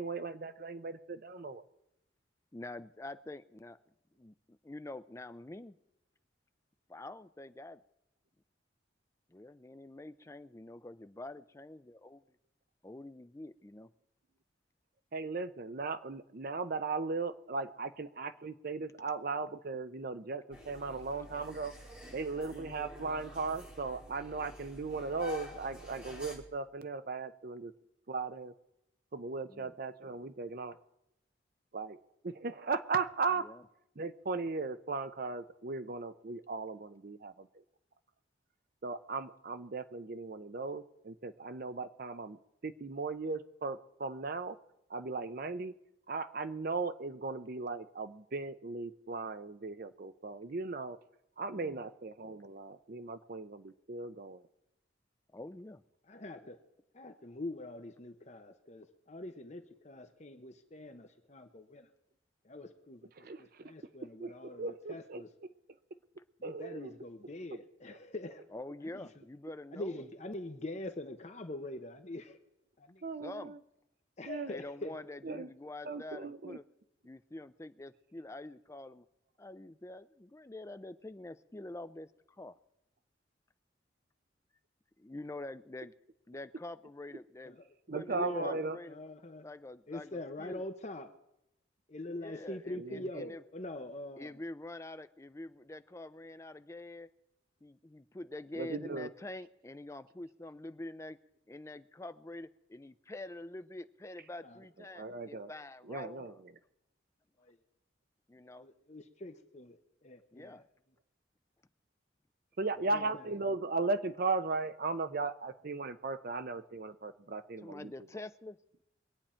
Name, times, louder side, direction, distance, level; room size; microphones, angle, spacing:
voice 1, 0.0-1.6 15.1-21.7 22.1-27.7 28.1-28.5 29.1-30.8 31.7-32.0 32.2-33.5 34.0-37.5 38.8-44.6 44.9-45.7 46.1-51.0 51.4-54.4 63.2-63.7 64.2-65.2 66.4-66.9 73.0-73.6 74.3-74.5 75.2-75.5 75.8-76.6 87.9-88.8 92.8-93.2 98.6-99.1 104.9-105.5 105.9-106.3 112.6-117.9, right 3 dB, 50° right, 0.6 m, -37 dB
voice 2, 2.5-3.8 4.2-5.8 6.9-7.8 9.3-12.4 12.8-13.9 29.5-29.8 33.4-33.6 51.5-51.9 55.3-55.8 68.5-70.0 73.2-73.6 74.5-76.6 77.0-79.1 79.4-82.5 85.0-85.9 86.3-87.6 87.9-89.0 89.4-90.7 92.2-93.4 94.2-97.1 97.6-101.2 101.5-106.4 108.3-108.7 110.3-110.6 112.9-113.1 117.6-118.6, left 2 dB, 15° left, 0.4 m, -46 dB
sound 1, 20.5-26.4, equal, 5° right, 3.2 m, -49 dB
voice 3, 56.1-56.6 56.9-61.9 62.4-63.1 63.4-65.3 66.4-68.4 68.8-69.2 69.7-72.4 72.8-73.3 74.2-75.0 87.5-87.7 88.1-89.5 89.9-91.1 91.9-94.3 104.4-104.6 107.4-107.6 108.4-110.6 112.8-113.3, left 1 dB, 35° left, 0.8 m, -44 dB
23.0 x 8.8 x 4.4 m
head